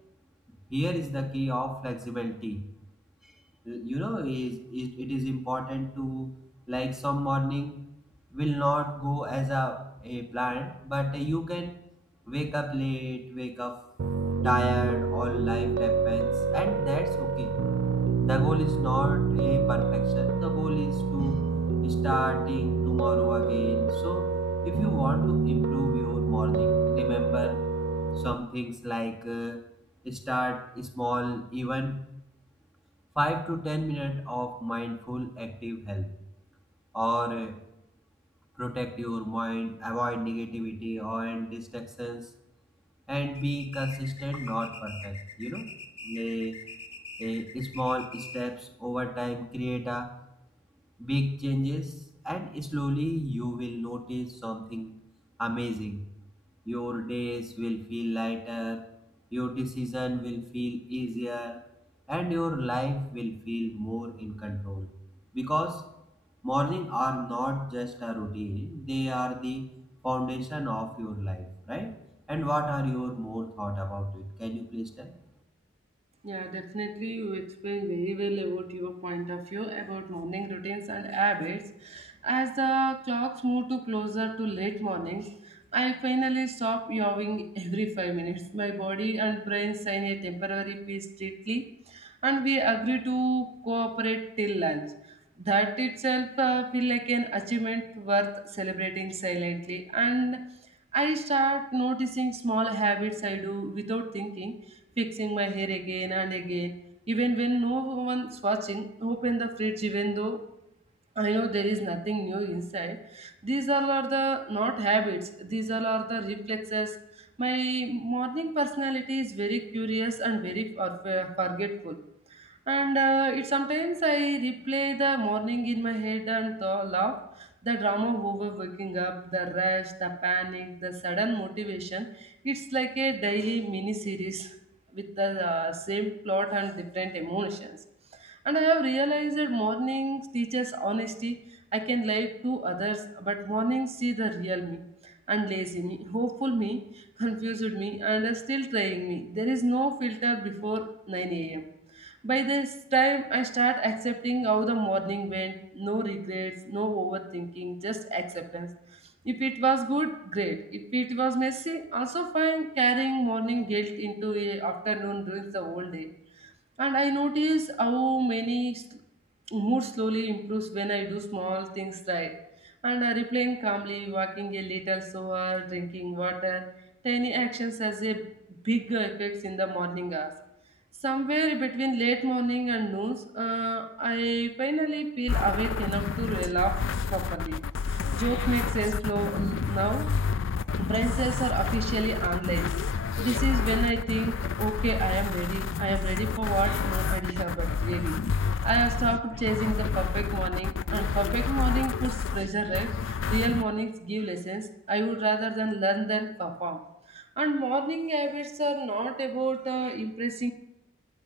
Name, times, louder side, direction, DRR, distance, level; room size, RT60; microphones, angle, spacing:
voice 1, 0.7-2.6 3.6-6.3 6.7-7.8 8.3-11.8 12.3-13.8 14.4-17.6 18.2-21.5 21.8-24.3 24.6-27.6 28.2-29.6 30.0-32.0 33.1-36.1 36.9-37.6 38.6-42.3 43.1-45.7 46.0-46.6 47.2-50.2 51.0-51.9 52.2-54.9 55.4-56.0 56.6-58.9 59.3-61.6 62.1-64.9 65.3-65.9 66.4-69.7 70.0-71.9 72.3-75.1, equal, 5° right, 2 dB, 1.7 m, -32 dB
Piano, 14.0-28.3, right 5 dB, 65° right, 0.4 m, -27 dB
sound 1, 43.4-48.6, left 4 dB, 30° left, 1.7 m, -43 dB
voice 2, 76.2-94.8 95.4-100.4 100.9-104.5 105.0-106.7 107.1-110.4 111.2-122.0 122.3-134.6 134.9-137.8 138.1-141.4 141.7-151.7 151.9-159.0 159.2-166.1 166.4-166.5 166.8-168.8 169.5-172.4 172.6-176.7 177.0-178.3 178.6-180.3 181.0-186.9 187.1-187.6 187.8-190.1 190.8-206.8 207.1-210.5, right 2 dB, 30° right, 7 dB, 1.2 m, -29 dB
sound 2, 185.3-203.6, left 5 dB, 85° left, 0.4 m, -29 dB
15.0 x 11.0 x 5.1 m, 0.86 s
head